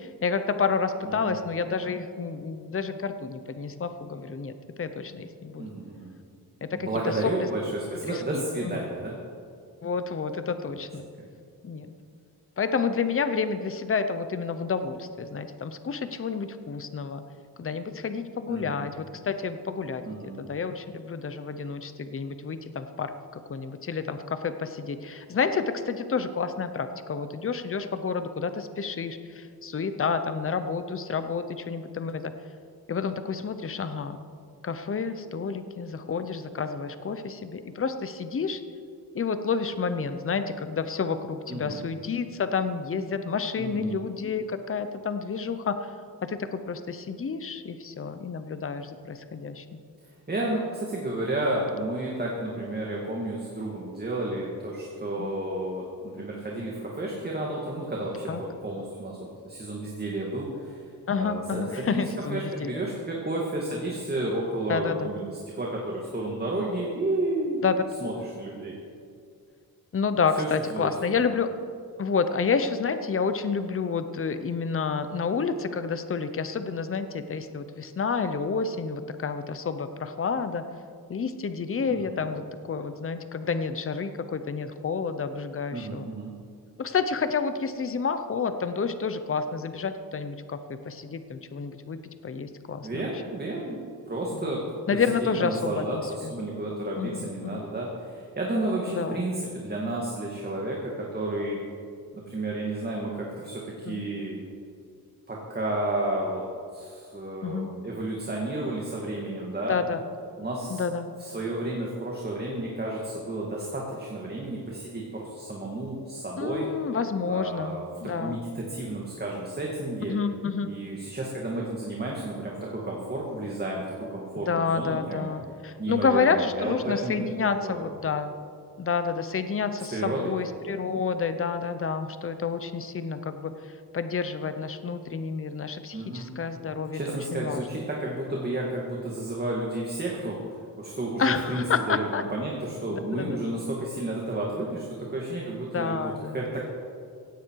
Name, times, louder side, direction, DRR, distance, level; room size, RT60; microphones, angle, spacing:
voice 1, 0.2-4.5 4.8-5.7 6.6-6.9 7.4-7.5 8.1-8.8 9.8-11.0 11.6-11.9 12.6-17.2 17.6-20.0 20.4-32.3 32.9-34.2 34.6-38.6 39.1-45.8 46.2-49.8 55.2-55.3 58.3-58.4 61.1-62.7 64.7-65.1 67.6-67.7 69.9-71.5 72.0-80.6 81.1-82.4 82.7-86.1 86.8-93.1 94.3-94.6 94.9-96.3 97.0-97.6 98.9-99.3 103.9-104.0 107.4-107.7 109.7-110.0 110.7-111.1 116.4-118.4 120.1-120.7 124.4-128.3 128.8-133.5 133.9-137.6 141.2-142.2 142.9-143.4 145.7-146.4, left 5 dB, 35° left, 10 dB, 0.8 m, -29 dB
voice 2, 1.0-1.4 5.6-6.1 6.7-9.2 10.8-10.9 18.5-18.8 20.0-20.4 41.5-41.8 43.6-44.0 50.3-59.2 59.4-60.8 61.1-67.6 68.0-68.7 70.3-70.9 81.9-82.3 85.7-86.3 92.8-93.8 94.1-94.6 94.9-101.6 102.1-104.4 105.3-106.4 106.7-109.7 110.4-110.8 111.2-116.7 117.3-120.2 120.6-123.8 124.1-125.4 125.8-127.3 127.6-127.8 129.9-130.3 135.9-136.3 136.9-140.4 140.8-146.6, right 1 dB, 25° right, -2 dB, 2.1 m, -32 dB
16.5 x 16.5 x 4.7 m, 2.3 s
wide cardioid pair, 175°, 38 cm